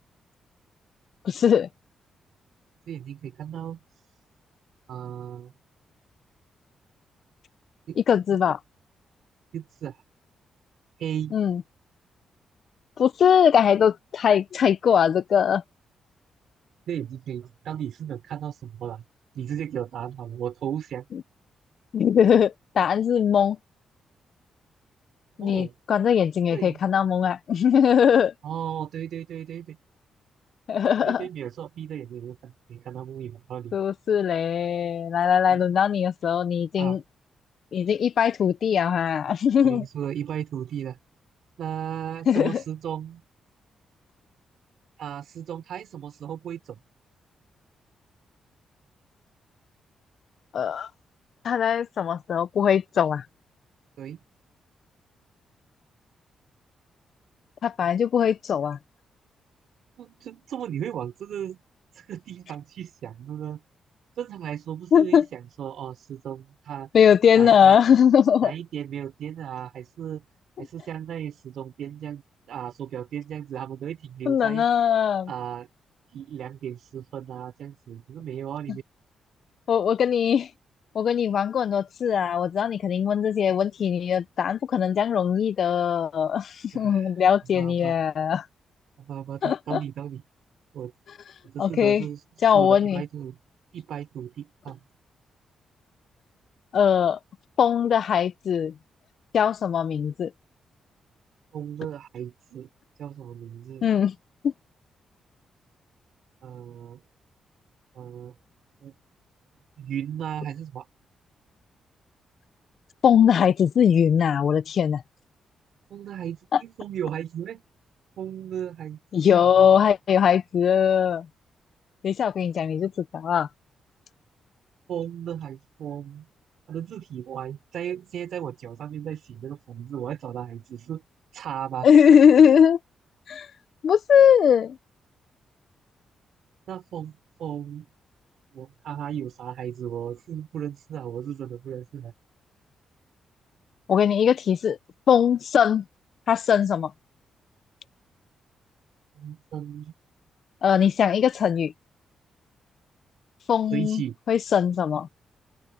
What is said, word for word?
不是，这眼睛可以看到，呃，一个字吧？一个字啊，黑嗯，不是，刚才都猜猜过啊，这个这眼睛可以到底是能看到什么了？你直接给我答案好了，我投降。答案是梦。哦，你关着眼睛也可以对，看到梦啊。哦，对对对对对对对，没有错，闭着眼睛就看，可以看到梦里的道理。是不是嘞？来来来，轮到你的时候，你已啊，经已经一败涂地了哈。我已经输了一败涂地了。那什么时钟啊？时钟台什么时候不会走？呃，他在什么时候不会走啊？对，他本来就不会走啊。这这这么你会往这个这个地方去想，这个正常来说不是会想说哦，时钟它没有电啊了。哪哪一点没有电啊？还是还是像那些时钟店这样啊，手表店这样子，他们都会停不能留在啊！啊两点十分啊这样子，可是没有哦，你没我我跟你我跟你玩过很多次啊，我知道你肯定问这些问题，你的答案不可能这样容易的。啊，了解你好吧好吧了。好吧好吧，到到你到你，我我这次真的 OK，是叫输了一败我问你，涂一败涂地啊。呃，风的孩子叫什么名字？风的孩子叫什么名字？嗯，呃呃，云吗？还是什么？风的孩子是云呐、我的天呐！风的孩子，诶风有孩子咩？风的孩子是云，有，还有孩子了，等一下我跟你讲你就知道啊。风的孩子，风，它的字体我还在现在在我脚上面在写那个风字，我要找的孩子是叉吗？不是，那风风，我他还有啥孩子我是不认识啊，我是真的不认识啊。我给你一个提示，风生，它生什么？风呃，你想一个成语，风吹起，会生什么？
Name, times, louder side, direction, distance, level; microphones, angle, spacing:
voice 1, 1.2-1.7 8.1-8.6 11.3-11.6 13.0-15.6 21.1-21.2 21.9-23.6 25.4-28.3 30.7-31.3 33.7-37.0 37.7-39.9 42.3-42.6 50.5-50.9 51.4-53.2 57.6-58.8 64.9-65.3 66.9-68.5 74.3-75.3 79.7-80.5 80.9-88.4 89.4-89.8 91.6-92.1 92.4-93.0 96.7-97.2 97.6-98.7 99.3-100.3 103.8-104.1 104.4-104.5 113.0-115.0 116.5-116.6 119.1-121.3 122.0-123.5 131.8-132.8 133.3-133.5 133.8-134.8 143.9-144.8 145.1-145.8 146.3-146.9 150.6-151.7 153.5-154.0 154.3-155.1, left 8 dB, 50° left, 0.5 m, -20 dB
voice 2, 2.9-3.8 4.9-5.5 7.9-8.0 9.5-10.0 11.0-11.4 16.9-19.0 19.3-21.0 25.4-25.7 26.5-26.8 28.4-29.8 31.0-33.8 35.5-35.6 36.8-37.0 39.6-41.0 41.6-43.2 45.0-46.8 54.0-54.2 60.0-61.6 61.9-63.6 64.2-66.9 67.3-67.8 68.4-70.2 70.6-72.2 72.5-74.7 75.3-75.7 76.1-78.8 86.7-87.1 87.5-87.9 89.0-90.2 90.7-90.9 91.4-92.2 92.5-93.4 93.7-94.8 101.5-102.7 103.0-103.9 106.4-107.0 107.9-108.3 108.8-108.9 109.8-110.9 115.9-117.6 118.2-119.0 119.4-119.7 124.9-126.3 126.7-131.0 131.3-131.9 136.7-137.9 138.5-142.1 149.1-149.9 153.7-154.2, right 9 dB, 70° right, 4.9 m, -35 dB
wide cardioid pair, 160°, 0 cm